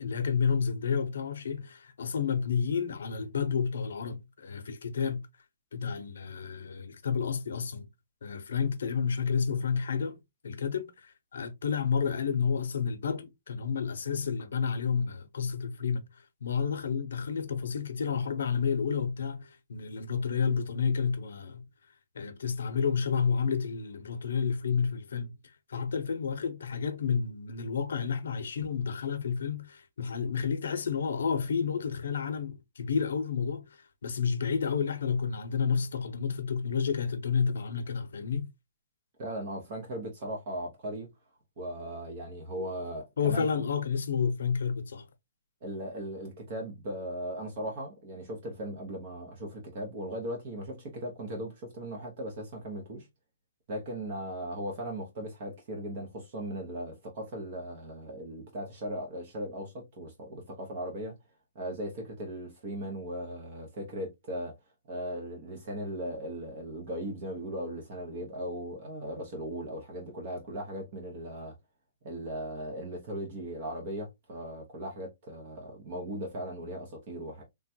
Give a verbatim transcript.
اللي هي كان بينهم زندية وبتاع معرفش إيه، أصلا مبنيين على البدو بتوع العرب آه، في الكتاب بتاع ال- آه، الكتاب الأصلي أصلا. آه، فرانك تقريبا، مش فاكر اسمه، فرانك حاجة الكاتب. آه، طلع مرة قال إن هو أصلا البدو كان هم الأساس اللي بنى عليهم آه، قصة الفريمان. الموضوع ده دخل دخلني في تفاصيل كتير على الحرب العالمية الأولى وبتاع، إن الإمبراطورية البريطانية كانت آه، بتستعملهم شبه معاملة الإمبراطورية للفريمان في الفيلم. فحتى الفيلم واخد حاجات من من الواقع اللي احنا عايشينه ومدخلها في الفيلم، مخ- مخليك تحس ان هو اه في نقطة خيال عالم كبيرة قوي في الموضوع، بس مش بعيدة قوي. اللي احنا لو كنا عندنا نفس التقدمات في التكنولوجيا كانت الدنيا تبقى عاملة كده، فاهمني؟ فعلا هو فرانك هيربت صراحة عبقري. ويعني هو هو فعلا كمان اه كان اسمه فرانك هيربت، صح. ال ال الكتاب، آه، انا صراحه يعني شفت الفيلم قبل ما اشوف الكتاب، ولغايه دلوقتي ما شفتش الكتاب، كنت يا دوب شفت منه حتى بس لسه ما كملتوش. لكن آه، هو فعلا مقتبس حاجات كتير جدا، خصوصا من ال- الثقافه ال- ال- بتاعه الشرق الشرق الاوسط والث- والثقافه العربيه. آه، زي فكره الفريمان، وفكره آه، آه، لسان ال- ال- الجايب زي ما بيقولوا، او لسان الغيب، او آه، راس الغول، او الحاجات دي كلها كلها حاجات من ال ال- الميثولوجي العربية. فكلها حاجات آه، موجودة فعلا وليها أساطير وحاجات.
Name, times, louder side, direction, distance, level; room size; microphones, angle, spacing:
voice 1, 0.0-5.2 5.7-7.9 8.2-10.2 10.4-16.1 16.4-21.6 22.1-25.4 25.7-38.5 43.2-45.0, left 6 dB, 80° left, 0.6 m, -30 dB
voice 2, 39.2-41.1 41.6-43.5 45.6-53.1 53.7-61.2 61.5-64.5 64.9-71.5 72.0-77.4, right 1 dB, 30° right, 0.6 m, -38 dB
3.3 x 2.2 x 2.6 m
hypercardioid pair, 180°, 0 cm